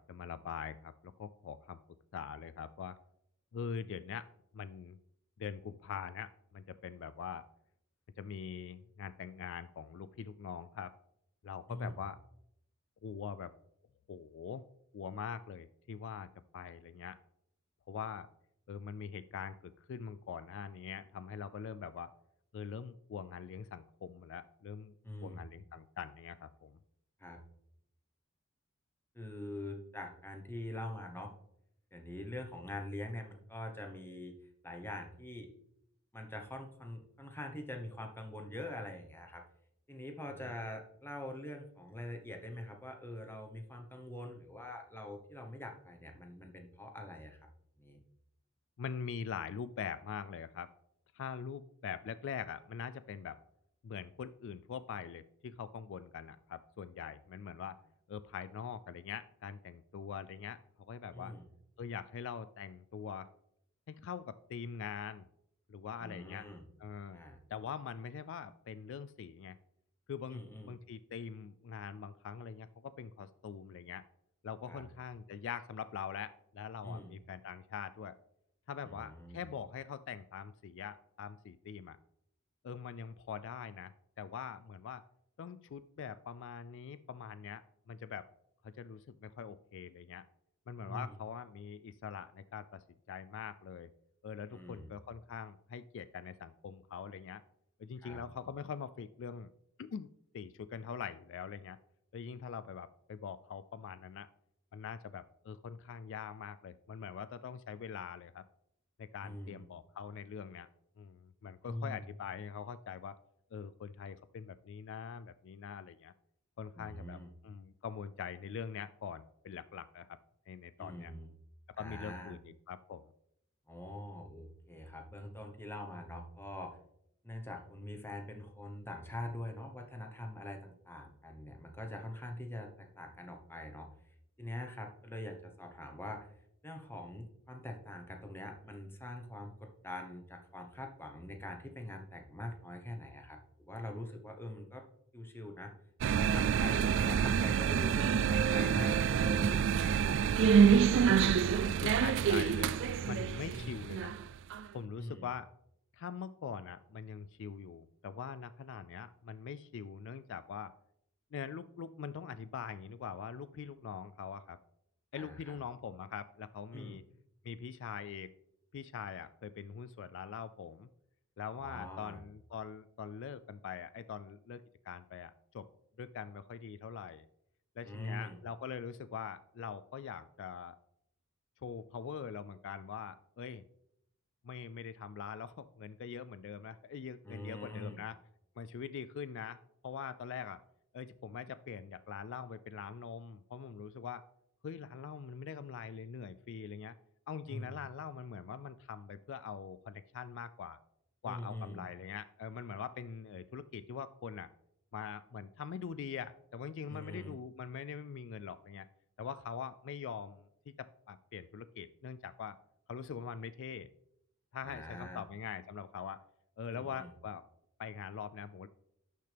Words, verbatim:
จะมาระบายครับแล้วก็ขอคำปรึกษาเลยครับว่าเออเดี๋ยวเนี้ยมันเดือนกุมภาเนี้ยมันจะเป็นแบบว่ามันจะมีงานแต่งงานของลูกพี่ลูกน้องครับเราก็อืมแบบว่ากลัวแบบโอ้โฮกลัวมากเลยที่ว่าจะไปอะไรเงี้ยเพราะว่าเออมันมีเหตุการณ์เกิดขึ้นมาก่อนหน้าเนี้ยทำให้เราก็เริ่มแบบว่าเออเริ่มกลัวงานเลี้ยงสังคมแล้วเริ่มอืมกลัวงานเลี้ยงสังสรรค์อย่างเงี้ยครับผมครับคือจากการที่เล่ามาเนาะเดี๋ยวนี้เรื่องของงานเลี้ยงเนี่ยมันก็จะมีหลายอย่างที่มันจะค่อนค่อนค่อนข้างที่จะมีความกังวลเยอะอะไรอย่างเงี้ยครับทีนี้พอจะเล่าเรื่องของรายละเอียดได้ไหมครับว่าเออเรามีความกังวลหรือว่าเราที่เราไม่อยากไปเนี่ยมันมันเป็นเพราะอะไรอะครับตรงนี้มันมีหลายรูปแบบมากเลยอะครับ ถ้ารูปแบบแรกๆอะมันน่าจะเป็นแบบเหมือนคนอื่นทั่วไปเลยที่เขากังวลกันน่ะครับส่วนใหญ่มันเหมือนว่าเออภายนอกอะไรเงี้ยการแต่งตัวอะไรเงี้ยเขาก็จะแบบว่าอืมเอออยากให้เราแต่งตัวให้เข้ากับธีมงานหรือว่าอือะไรอย่างเงี้ยมเอออาแต่ว่ามันไม่ใช่ว่าเป็นเรื่องสีไงคือบางอืมบางทีๆธีมงานบางครั้งอะไรเงี้ยเขาก็เป็น คอสตูม อะไรเงี้ยเราก็ค่อนครับข้างจะยากสำหรับเราแล้วแล้วเราอืมอะมีแฟนต่างชาติด้วย ถ้าแบอืบว่าแค่บอกมให้เขาแต่งตามสีอะตามสีธีมอะเออมันยังพอได้นะแต่ว่าเหมือนว่าต้องชุดแบบประมาณนี้ประมาณเนี้ยมันจะแบบเขาจะรู้สึกไม่ค่อยโอเคไรเงี้ยมันเหมือนว่าเขาอืมอะมีอิสระในการตัดสินใจมากเลยเออแล้วทุกคนอืมก็ค่อนข้างให้เกียรติกันในสังคมเขาอะไรเงี้ยเออจริงๆแล้วเขาครับก็ไม่ค่อยมา ฟิกซ์เรื่องสีชุดกันเท่าไรอยู่แล้วอะไรเงี้ยแล้วยิ่งถ้าเราไปแบบไปบอกเขาประมาณนั้นน่ะมันน่าจะแบบเออค่อนข้างยากมากเลยมันเหมือนว่าจะต้องใช้เวลาเลยครับ ในกาอืรเตรียมบอกมเขาในเรื่องเนี้ยอืมเหมือนอืค่อยๆอธิบามยให้เขาเข้าใจว่าเออคนไทยเขาเป็นแบบนี้นะแบบนี้นะอะไรเงี้ยค่อนอืข้างจะแบบอืมมกังวลใจในเรื่องเนี้ยก่อนเป็นหลักๆอะครับในในตอืมอนเนี้ยแล้วก็อา มีเรื่องอื่นอีกครับผมอ๋อโอเคครับเบื้องต้นที่เล่ามาเนาะก็เนื่องจากคุณมีแฟนเป็นคนต่างชาติด้วยเนาะวัฒนธรรมอะไรต่างๆกันเนี่ยมันก็จะค่อนข้างที่จะแตกต่างกันออกไปเนาะทีเนี้ยครับก็เลยอยากจะสอบถามว่าเรื่องของความแตกต่างกันตรงเนี้ยมันสร้างความกดดันจากความคาดหวังในการที่ไปงานแต่งมากน้อยแค่ไหนอะครับหรือว่าเรารู้สึกว่าเออมันก็ชิลๆนะถ้ากลับไปถ้ากลับไปก็จะรู้สึกแปลกๆอะไรอย่างเงี้ย Ihre nächste Anschlüsse หลาย werden ใจin เลยมันไม่ชิลเลยครับ sechsundsechzig nach ผมรู้อืมสึกว่าถ้าเมื่อก่อนอ่ะมันยังชิลอยู่แต่ว่าณขณะเนี้ยมันไม่ชิลเนื่องจากว่าเนี่ยลูกลูกมันต้องอธิบายอย่างงี้ดีกว่าว่าลูกพี่ลูกน้องเขาอะครับไอ้อาลูกพี่ครับลูกน้องผมอะครับแล้วเขามีอืมมีพี่ชายอีกพี่ชายอะเคยเป็นหุ้นส่วนร้านเหล้าผมแล้วอ๋อว่าตอนตอนตอนเลิกกันไปอะไอ้ตอนเลิกกิจการไปอะจบด้วยกันไม่ค่อยดีเท่าไร แล้วอืทีเนี้ยมเราก็เลยรู้สึกว่าเราก็อยากจะโชว์ พาวเวอร์ เราเหมือนกันว่าเฮ้ยไม่ไม่ได้ทำร้านแล้วเงินก็เยอะเหมือนเดิมนะเอ๊ยเยอะอืเงินเยอะกว่าเดิมนะมเหมือนชีวิตดีขึ้นนะเพราะว่าตอนแรกอะเออผมอะจะเปลี่ยนจากร้านเหล้าไปเป็นร้านนมเพราะผมรู้สึกว่าเฮ้ยร้านเหล้ามันไม่ได้กำไรเลยเหนื่อยฟรีอะไรเงี้ยเอาจริงๆนะอืมร้านเหล้ามันเหมือนว่ามันทำไปเพื่อเอาคอนเน็กชันมากกว่ากว่าเอาอืมกำไรไรเงี้ยเออมันเหมือนว่าเป็นเอ่อธุรกิจที่ว่าคนน่ะ มาเหมือนทำให้ดูดีอะแต่ว่าจริงๆอืมันไม่ได้ดูมมันไม่ได้ไม่มีเงินหรอกไรเงี้ยแต่ว่าเขาอะไม่ยอมที่จะปรับเปลี่ยนธุรกิจเนื่องจากว่าเขารู้สึกว่ามันไม่เท่ถ้าให้อาใช้คำตอบง่ายๆสำหรับเขาอะเอออืแล้วว่ามๆแบบไปงานรอบเนี้ยผม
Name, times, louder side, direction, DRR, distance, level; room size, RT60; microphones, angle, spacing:
voice 1, 0.0-1.8 2.1-3.0 3.5-4.3 4.5-5.0 5.4-7.5 8.2-10.9 11.4-12.2 13.0-13.5 14.1-14.6 14.9-16.3 16.5-17.2 17.9-18.3 18.7-22.1 22.5-24.9 25.2-26.8 48.8-50.7 51.1-53.4 53.8-57.8 58.1-61.3 61.8-63.3 63.9-65.3 65.7-66.5 66.8-67.2 67.5-69.6 70.1-74.0 74.4-78.2 78.7-82.0 82.6-85.0 85.4-88.3 88.6-90.2 90.7-92.8 93.1-93.9 94.2-97.4 97.8-99.5 99.8-101.8 102.1-104.3 104.7-108.4 109.0-110.7 111.0-113.2 113.5-116.1 116.6-117.2 117.4-120.2 120.5-121.1 121.8-122.4 122.7-123.1 151.2-151.4 151.8-152.8 153.0-154.1 154.7-155.5 156.0-160.7 161.3-164.6 165.1-167.0 167.4-168.3 168.7-170.9 171.4-175.7 176.0-177.2 177.8-180.8 181.6-183.6 184.4-188.2 188.6-190.6 190.9-194.2 194.6-196.9 197.3-200.8 201.2-204.5 204.9-208.9 209.2-210.5 210.8-212.6 212.9-213.9 214.5-216.2 216.6-217.4 217.8-218.7, left 7 dB, 60° left, 15 dB, 0.3 m, -43 dB
voice 2, 25.0-25.4 27.2-27.4 29.1-31.3 31.9-34.3 34.6-35.5 36.1-39.5 39.9-47.5 47.8-48.0 61.1-61.4 66.0-66.7 67.1-67.4 70.3-70.8 74.7-74.8 76.8-77.1 78.8-79.4 90.9-91.2 94.5-95.0 98.0-98.2 109.2-109.7 111.6-112.1 116.7-117.3 120.8-121.3 121.8-122.4 123.7-126.8 127.2-133.9 134.4-136.3 136.6-144.9 145.1-145.7 146.1-150.2 150.7-151.1 153.5-153.8 155.0-155.3 165.1-165.6 166.7-167.0 171.6-172.2 177.8-178.4 187.2-188.0 197.5-197.8 201.2-201.9 206.9-207.4 214.6-215.2 216.7-217.2, left 1 dB, 10° left, 4 dB, 1.0 m, -44 dB
sound 1, 146.0-154.6, right 7 dB, 60° right, 0.3 m, -27 dB
11.5 x 6.4 x 3.4 m, 0.74 s
head